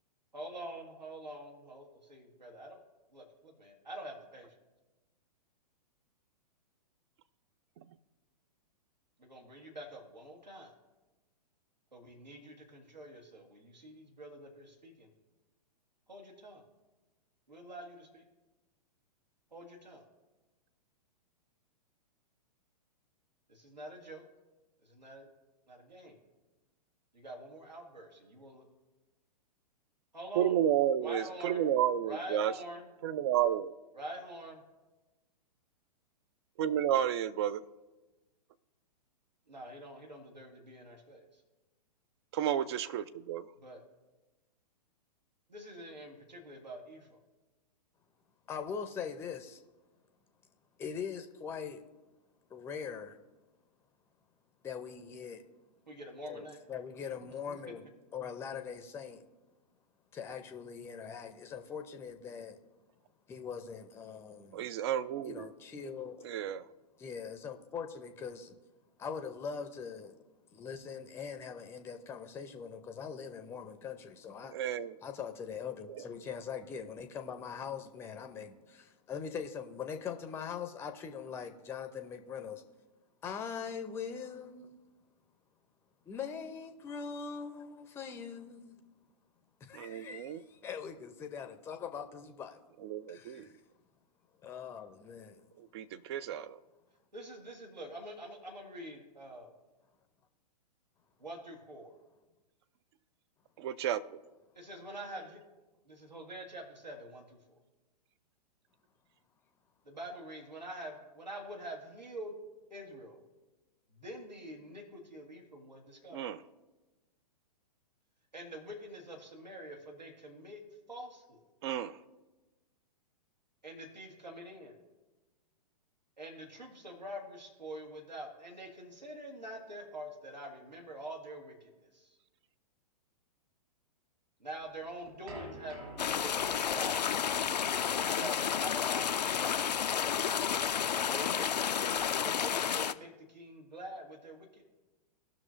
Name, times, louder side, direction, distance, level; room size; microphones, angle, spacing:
voice 1, 0.3-2.8 3.1-4.5 9.2-10.7 11.9-15.1 16.1-16.6 17.5-18.3 19.5-20.1 23.5-24.3 24.8-25.3 25.7-26.2 27.1-28.6 30.1-30.6 31.0-31.6 32.0-32.9 33.9-34.6 39.5-41.4 43.6-43.8 45.5-47.2 55.9-56.6 57.2-57.6 97.1-99.5 101.2-101.9 104.6-105.4 105.9-107.4 109.9-112.3 112.7-113.2 113.9-116.3 118.3-120.6 120.9-121.4 123.6-124.8 126.2-132.2 134.4-137.0 138.0-139.6 141.1-144.6, right 1 dB, 85° right, 1.9 m, -46 dB
voice 2, 30.4-32.5 33.0-33.7 36.6-37.6 42.3-43.5 64.5-65.5 66.2-66.7 74.5-74.9 89.7-90.4 92.8-93.5 95.6-96.6 103.6-104.0 116.1-116.4 121.6-121.9, right 10 dB, 40° right, 0.4 m, -31 dB
voice 3, 48.5-49.6 50.8-51.8 52.5-53.2 54.6-55.4 56.3-57.9 58.1-59.3 60.1-62.6 63.3-64.7 65.2-66.2 67.0-68.5 69.0-70.2 70.5-74.6 75.0-82.6 83.2-84.8 86.1-88.8 89.6-92.6 93.1-93.6 94.4-95.5, left 6 dB, 10° left, 0.6 m, -42 dB
sound 1, 134.6-141.5, right 1 dB, 55° right, 2.9 m, -51 dB
sound 2, 136.0-142.9, left 8 dB, 75° left, 0.5 m, -31 dB
18.5 x 6.1 x 2.5 m
figure-of-eight pair, 110°, 21 cm